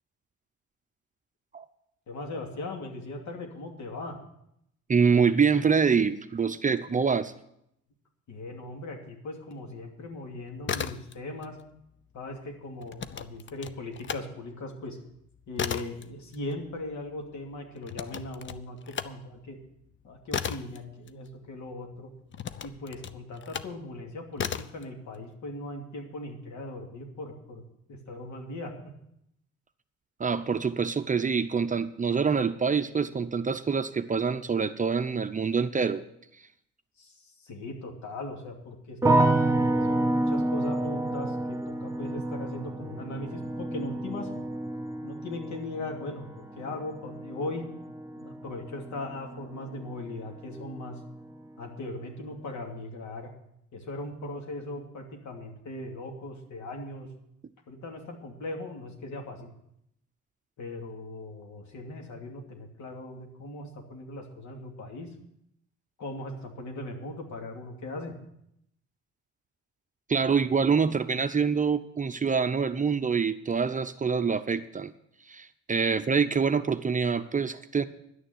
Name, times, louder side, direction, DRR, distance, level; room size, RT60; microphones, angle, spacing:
voice 1, 2.1-4.2 8.3-11.6 12.1-15.0 15.5-19.6 20.0-22.1 22.6-27.6 27.9-28.8 37.0-39.3 39.9-44.3 45.0-46.3 46.6-47.7 48.2-51.0 51.6-53.3 53.7-57.1 57.7-59.5 60.6-65.1 66.0-68.2, left 2 dB, 70° left, 2 dB, 2.6 m, -39 dB
voice 2, 4.9-7.3 30.2-36.0 70.1-74.9 75.3-77.8, right 5 dB, 25° right, 11 dB, 0.6 m, -25 dB
sound 1, 10.5-11.5 11.8-14.3 14.7-21.7 22.3-23.8 24.3-24.8, left 7 dB, 40° left, 0.6 m, -36 dB
sound 2, 39.0-50.1 50.4-51.1, right 2 dB, 10° right, 1.3 m, -29 dB
11.0 x 6.6 x 9.3 m, 0.78 s
cardioid pair, 90°, 30 cm